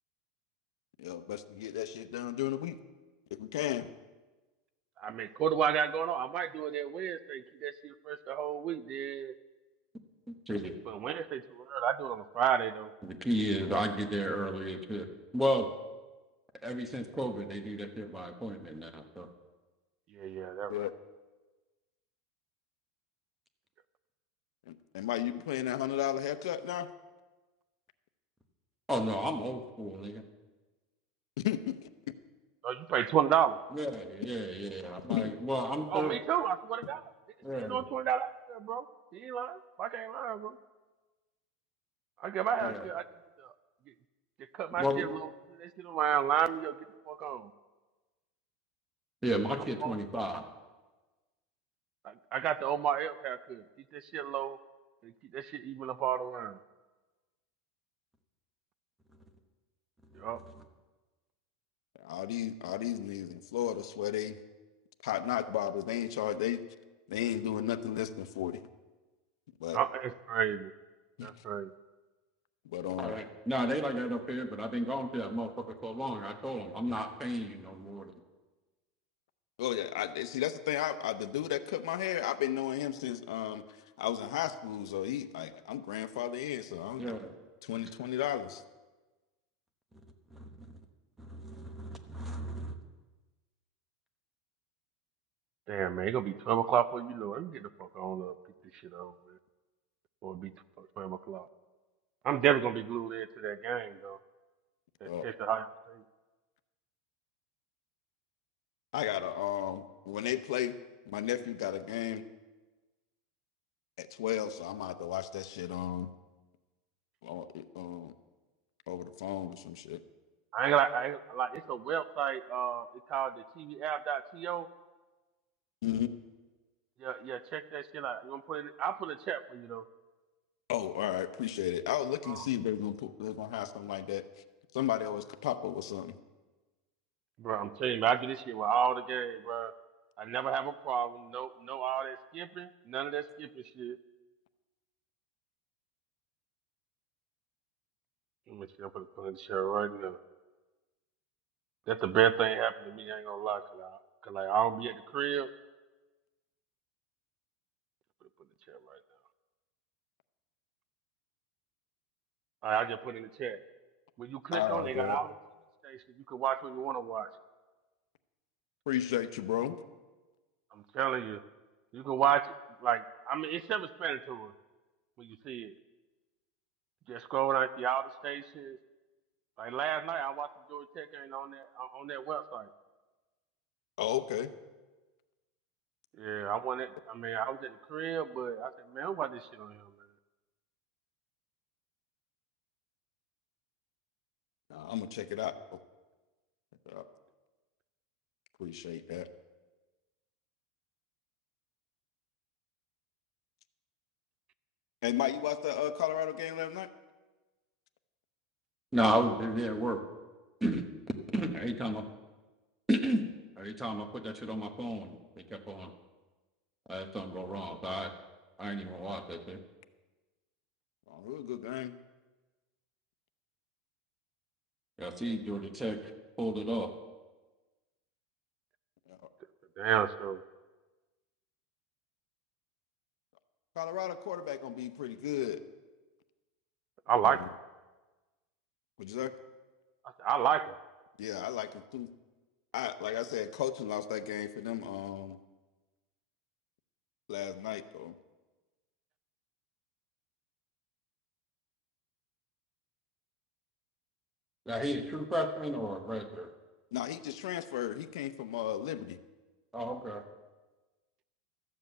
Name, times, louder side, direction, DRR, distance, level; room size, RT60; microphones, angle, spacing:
voice 1, 1.0-2.8 3.3-3.9 20.7-20.9 24.7-26.9 31.4-31.9 35.1-35.3 42.6-42.7 62.0-64.4 65.0-66.6 67.1-68.6 69.6-69.8 71.2-71.3 72.6-73.1 79.6-87.2 87.6-88.6 105.0-105.3 108.9-110.8 111.1-112.2 114.0-116.1 117.2-118.1 118.9-120.0 125.8-126.1 130.7-134.2 134.7-136.2 164.5-165.2 168.9-169.8 184.0-184.5 194.7-195.8 196.9-197.0 198.6-199.3 205.0-206.9 221.1-222.0 229.1-229.2 233.8-235.6 237.2-237.3 239.0-239.3 241.2-242.1 242.7-245.4 247.3-248.1 256.9-259.2, left 12 dB, 90° left, 11 dB, 0.7 m, -34 dB
voice 2, 5.0-9.3 10.9-12.9 20.1-20.9 32.6-33.6 35.9-37.0 37.5-38.8 39.1-40.6 42.2-43.0 43.4-43.5 44.5-46.8 47.1-47.5 49.8-49.9 52.0-53.6 53.9-54.6 55.0-56.6 60.2-60.4 69.7-70.7 71.2-71.7 95.7-98.3 98.7-99.4 100.2-100.5 100.8-101.5 102.2-104.2 105.0-106.0 120.5-124.7 127.0-129.8 132.3-132.4 137.4-139.7 140.2-143.5 143.8-144.0 148.5-150.2 151.9-155.5 158.7-159.0 162.6-163.6 164.2-165.3 165.8-166.0 166.3-167.3 170.7-171.4 171.9-172.5 172.8-174.5 175.2-175.7 177.1-178.8 179.6-182.7 186.2-189.9 229.8-230.4 237.1-237.4 240.2-240.7, right 9 dB, 30° right, 16 dB, 0.4 m, -32 dB
voice 3, 10.3-10.7 13.0-15.1 15.3-15.7 16.6-19.3 28.9-30.2 33.7-36.2 37.4-37.8 42.6-42.9 44.8-45.0 49.2-50.4 73.0-78.1 87.0-87.3 90.3-90.7 91.2-92.7 208.9-210.0 210.6-210.8 211.3-212.0 212.9-213.3 213.6-215.9 216.9-218.1 218.6-219.6 225.0-226.0 226.4-226.9 254.7-256.5 259.7-260.2, equal, 5° right, 6 dB, 1.0 m, -33 dB
13.0 x 7.5 x 8.0 m, 1.2 s
supercardioid pair, 170°, 3 cm